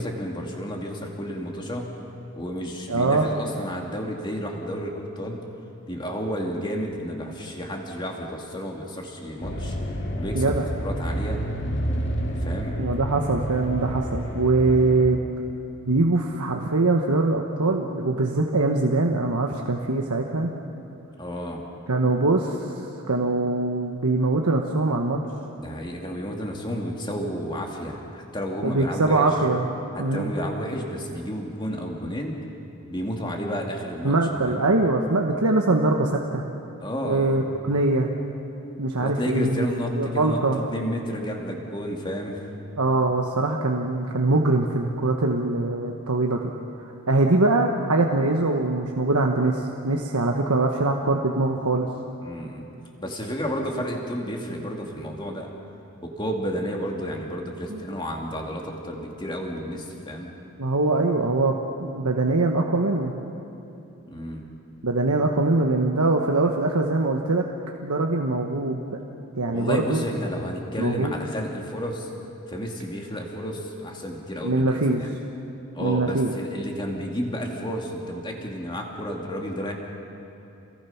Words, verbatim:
مسك من برشلونه بيخسر كل الماتشات ومش بينافس اه اصلا على الدوري، تلاقيه راح دوري الابطال بيبقى هو الجامد اللي ما فيش حد بيعرف يكسره، ما بيخسرش ماتش، بيكسب جدع. خبرات عاليه، فاهم؟ ما ده حصل فعلا، ده حصل وبيجوا في حرفيا في دوري الابطال، وبالذات ايام زيدان انا ما اعرفش كان في ايه ساعتها. اه كانوا بص كانوا بيموتوا نفسهم على الماتش ده حقيقي، كانوا بيموتوا نفسهم وبيكسبوا عافيه، حتى لو هم بيلعبوا وبيكسبوا وحش، عافيه. حتى لو بيلعبوا وحش بس بيجيبوا جون او جونين بيموتوا عليه بقى لاخر الماتش. مقتل، ايوه م- بتلاقي مثلا ضربه ثابته، اه آه، ركنيه، مش عارف وتلاقي ايه، كريستيانو نط كده، نط غلطه. اتنين متر جاب لك جون، فاهم؟ اه الصراحه كان كان مجرم في الكرات ال- الطويله دي. اهي دي بقى حاجه تميزه ومش موجوده عند ميسي. ميسي على فكره ما بيعرفش يلعب كوره بدماغه خالص. مم. بس الفكره برضه فرق الطول بيفرق برضه في الموضوع ده، والقوه البدنيه برضه، يعني برضه كريستيانو عنده عضلات اكتر بكتير قوي من ميسي، فاهم؟ ما هو ايوه، هو بدنيا اقوى منه، مم. بدنيا اقوى منه لان ده هو في الاول في الاخر زي ما قلت لك ده راجل موهوب يعني والله بص، برضه احنا لو هنتكلم على موهوب خلق الفرص فميسي بيخلق فرص احسن بكتير قوي من من مفيش، كريستيانو. من اه بس مفيش. اللي كان بيجيب بقى الفرص، انت متاكد ان معاك كوره الراجل ده رايح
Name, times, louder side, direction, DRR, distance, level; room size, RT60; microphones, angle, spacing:
voice 1, 0.0-2.0 2.4-5.5 5.9-9.8 10.2-11.4 12.4-12.8 21.2-21.6 25.6-29.3 29.9-32.4 32.9-34.1 34.4-34.7 36.8-37.4 39.0-42.4 52.2-52.7 53.0-55.5 56.0-60.3 64.1-64.4 69.5-72.1 72.5-75.1 75.7-79.7, equal, 20° left, 0 dB, 2.4 m, -31 dB
voice 2, 2.9-3.3 10.3-10.6 12.8-15.2 15.9-20.5 21.9-22.7 23.1-25.2 28.6-29.7 30.0-30.3 34.0-36.4 37.0-38.1 38.8-39.7 40.0-40.6 42.8-46.5 46.8-51.9 57.7-57.8 60.6-61.5 61.8-63.1 64.8-67.4 67.8-69.0 69.4-70.0 70.8-71.1 74.4-75.0 75.8-76.3, right 2 dB, 90° right, 1 dB, 1.3 m, -23 dB
sound 1, 9.4-15.1, equal, 55° left, 2.2 m, -29 dB
28.5 x 21.0 x 5.9 m, 2.9 s
head